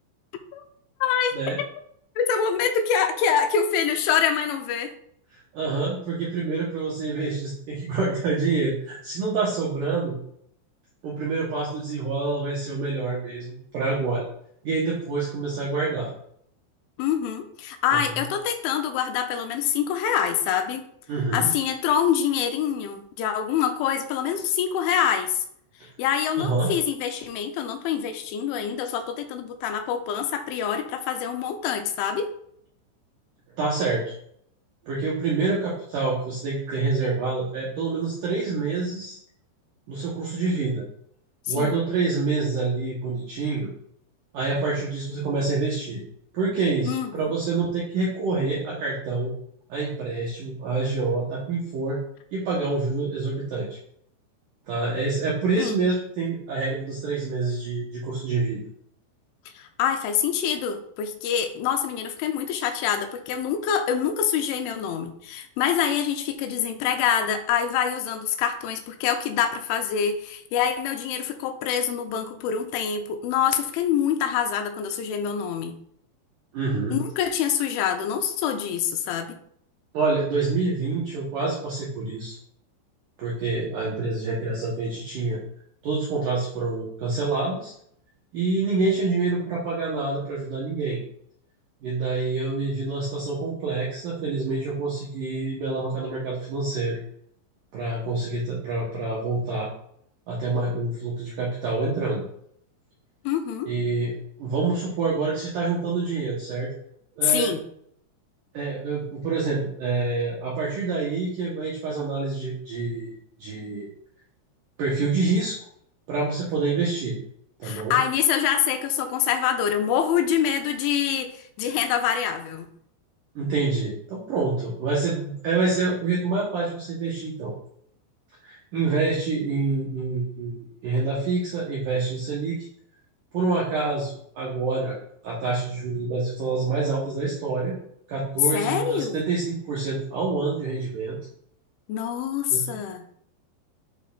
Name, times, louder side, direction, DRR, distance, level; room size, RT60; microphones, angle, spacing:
voice 1, 1.0-1.7 2.2-4.9 17.0-20.9 21.3-25.4 26.0-32.3 41.6-41.8 46.8-47.3 55.6-55.8 59.5-75.8 76.9-79.4 103.2-103.7 107.2-107.6 117.6-122.7 138.5-139.3 141.9-143.1, left 8 dB, 85° left, 6 dB, 3.1 m, -25 dB
voice 2, 5.5-10.2 11.0-14.2 14.6-16.1 17.9-18.2 21.1-21.5 26.4-26.7 33.6-34.1 34.9-39.2 39.9-40.8 41.5-43.7 44.3-46.0 46.3-49.3 49.7-52.0 52.3-53.7 54.7-58.6 76.5-77.0 79.9-82.4 83.2-85.4 85.8-87.7 88.3-91.0 91.8-97.0 97.7-99.7 100.3-102.2 103.7-106.7 107.2-107.5 108.5-113.1 113.4-113.9 114.8-115.6 116.1-117.2 117.6-118.0 123.4-127.5 128.4-132.7 133.3-135.0 135.2-137.8 138.1-141.2 142.5-142.7, right 3 dB, 80° right, -5 dB, 1.9 m, -27 dB
11.0 x 4.0 x 2.5 m, 0.68 s
omnidirectional pair, 5.4 m